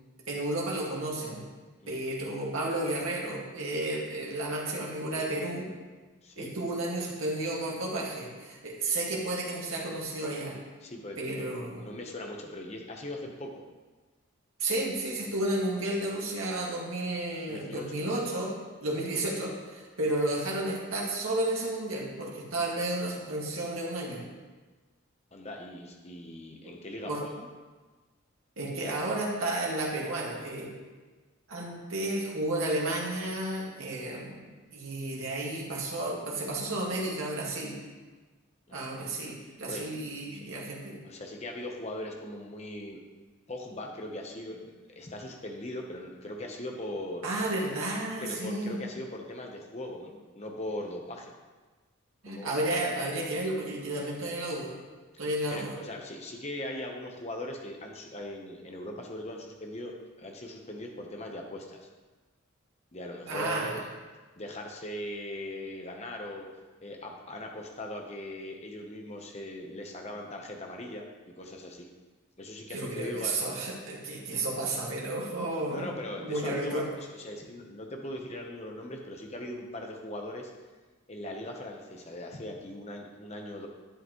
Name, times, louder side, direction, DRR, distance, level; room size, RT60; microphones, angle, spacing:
voice 1, 0.3-1.5 1.9-5.7 6.4-10.6 11.2-11.9 14.6-18.5 18.8-24.2 26.6-26.7 27.1-27.2 28.6-30.7 31.5-37.8 38.7-41.0 47.2-48.8 52.2-54.8 55.2-55.8 63.3-63.8 72.7-76.9, right 1 dB, 80° right, -3 dB, 2.1 m, -32 dB
voice 2, 6.2-6.5 10.8-11.4 11.8-13.6 17.5-18.1 25.3-27.5 28.8-29.0 31.5-31.7 38.7-38.9 39.7-39.9 41.0-43.0 43.5-47.3 48.2-51.3 52.3-52.5 55.5-61.9 62.9-63.7 64.4-66.5 66.8-71.1 71.4-71.9 72.4-73.3 75.7-80.5 81.1-83.7, left 1 dB, 30° left, 1 dB, 1.0 m, -40 dB
11.0 x 7.9 x 3.1 m, 1.3 s
head